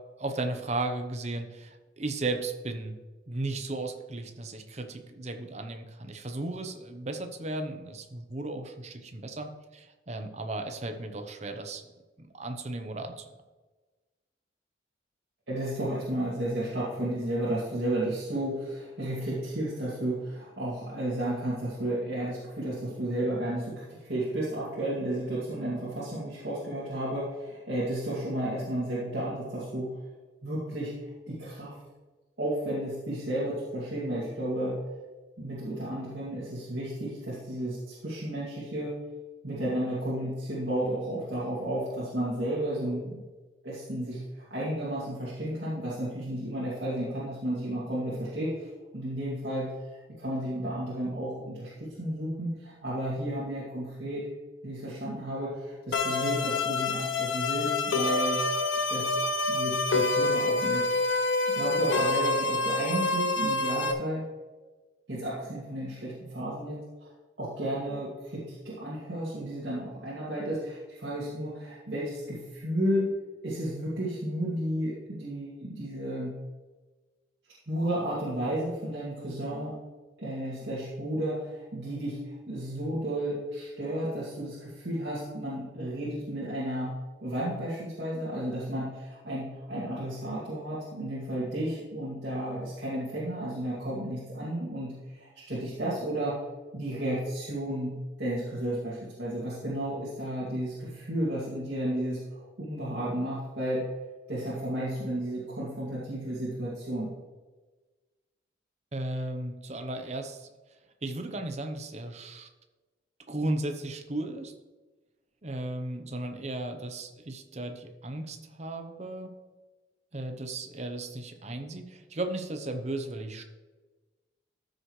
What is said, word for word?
Auf deine Frage gesehen, ich selbst bin nicht so ausgeglichen, dass ich Kritik sehr gut annehmen kann. Ich versuche es, äh, besser zu werden. Es wurde auch schon 'n Stückchen besser, ähm, aber es fällt mir doch schwer, das anzunehmen oder anzuhören. Ja, das ist doch erstmal sehr, sehr stark von dir selber, dass du selber dich so reflektierst, dass du auch, äh, sagen kannst, dass du eher das Gefühl hast, dass du selber gar nicht so kritikfähig bist aktuell in der Situation deiner Verfassung, wie ich rausgehört habe. Äh, das ist doch schon mal erstmal 'n sehr guter Ansatz, dass du wirklich die Kraft aufwendest, dich selber zu verstehen, weil ich glaube, mit unter anderem ist es wichtig, dass dieses zwischenmenschliche Miteinander kommunizieren baut auch auf darauf auf, dass man selber so 'n besten sich einigermaßen verstehen kann, was natürlich nicht immer der Fall sein kann, dass man sich immer komplett versteht. Und in dem Fall kann man sich unter anderem auch Unterstützung suchen. Aber hier haben wir ja konkret, wie ich's verstanden habe, das Problem, dass du sie ansprechen willst, weil das diese Situation ja offen ist. Du hast ja auch selber gesagt, dass du eigentlich im Idealfall, jetzt abgesehen von den schlechten Phasen jetzt, auch gerne Kritik anhörst und diese dann auch einarbeitest. Die Frage ist nur, welches Gefühl ist es wirklich nur die die diese sture Art und Weise von deinem Cousin, äh, Slash Bruder, die dich so doll stört, dass du das Gefühl hast, man redet mit einer Wand beispielsweise, also dass man ein ein Adressator hat, in dem Fall dich, und da ist kein Empfänger, also da kommt nichts an, und stört dich das oder die Reaktion deines Cousins beispielsweise? Was genau ist da dieses Gefühl, was in dir dann dieses Unbehagen macht, weil deshalb vermeidest du dann diese konfrontative Situation? Ähm, zuallererst, ich würde gar nicht sagen, dass er st grundsätzlich stur ist, ähm, sondern eher, dass ich da die Angst habe, äh, dass er das nicht einsieht. Ich glaube nicht, dass er böswillig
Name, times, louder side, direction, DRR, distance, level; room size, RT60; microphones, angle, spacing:
voice 1, 0.2-2.9 3.3-11.8 12.2-13.2 108.9-110.5 111.0-112.5 113.3-114.5 115.4-119.3 120.1-123.4, right 2 dB, 35° right, 6 dB, 0.8 m, -35 dB
voice 2, 15.5-29.9 30.4-31.7 32.4-34.8 35.4-39.0 39.4-43.2 43.6-54.3 54.6-58.6 58.9-59.1 59.5-61.2 61.5-64.2 65.1-67.1 67.4-73.1 73.4-76.3 77.7-79.8 80.2-86.9 87.2-96.4 96.7-103.9 104.3-107.1, right 1 dB, 65° right, -8 dB, 2.4 m, -33 dB
sound 1, 55.9-63.9, left 2 dB, 85° left, 0.9 m, -27 dB
13.5 x 6.5 x 3.2 m, 1.2 s
head